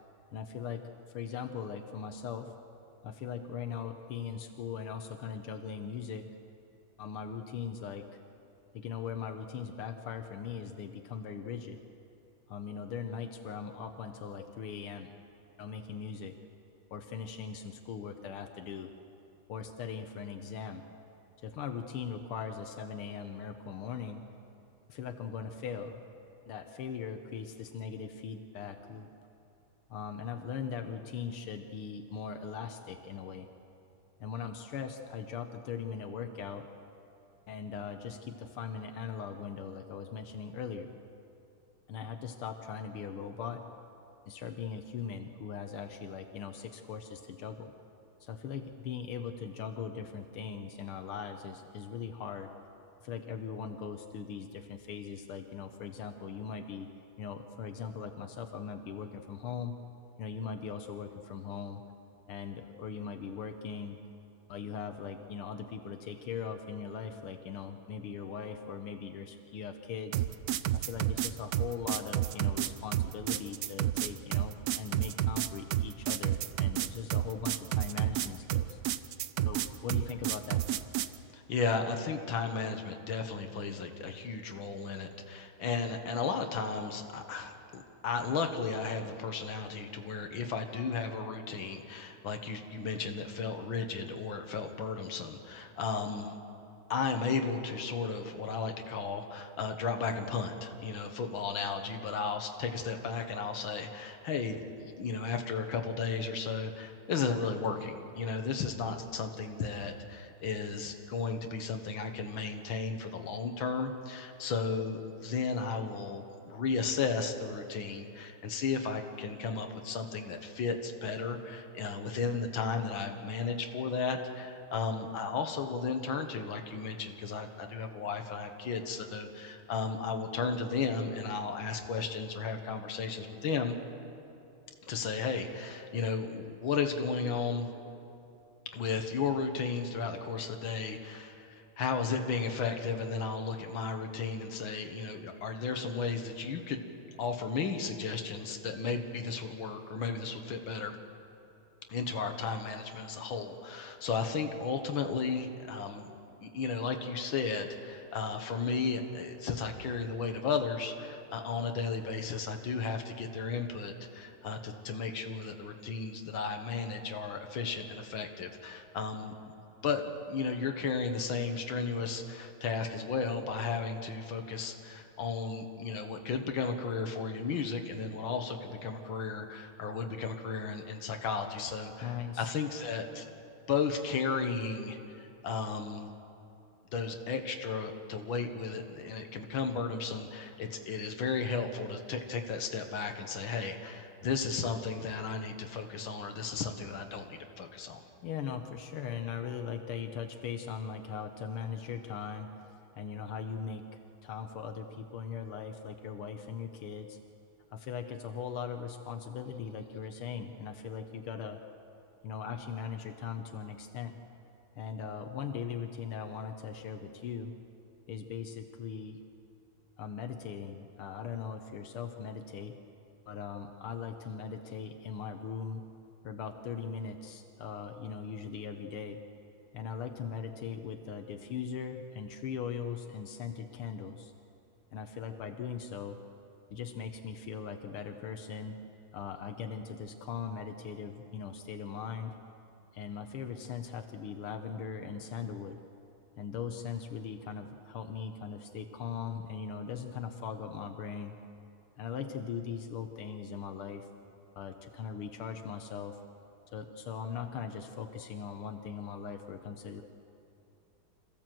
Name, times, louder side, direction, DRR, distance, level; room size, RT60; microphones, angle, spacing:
voice 1, 0.3-0.8 1.1-2.5 3.0-6.3 7.0-8.1 8.7-11.8 12.5-15.1 15.6-16.4 16.9-18.9 19.5-20.8 21.4-24.2 24.9-26.0 26.5-29.1 29.9-33.5 34.2-36.7 37.5-40.9 41.9-43.6 44.3-47.7 48.2-52.5 53.0-56.9 57.2-59.7 60.2-61.8 62.3-64.0 64.5-70.2 70.7-78.8 79.5-80.6 182.0-182.5 198.2-207.2 207.7-211.6 212.2-214.1 214.8-217.5 218.1-219.2 220.0-222.8 223.3-225.8 226.2-229.2 229.7-234.3 234.9-236.2 236.7-238.8 239.1-242.3 242.9-245.8 246.4-251.3 252.0-254.1 254.6-256.2 256.7-260.0, left 7 dB, 85° left, 6 dB, 1.9 m, -40 dB
sound 1, 70.1-81.2, right 13 dB, 90° right, 0.8 m, -30 dB
voice 2, 81.3-96.4 96.9-104.7 105.0-133.8 134.9-137.7 138.7-146.8 147.2-150.9 151.9-156.1 156.4-169.5 169.8-183.3 183.7-186.1 186.9-198.0, left 5 dB, 70° left, 5 dB, 2.1 m, -34 dB
26.5 x 15.5 x 7.6 m, 2.8 s
omnidirectional pair, 2.3 m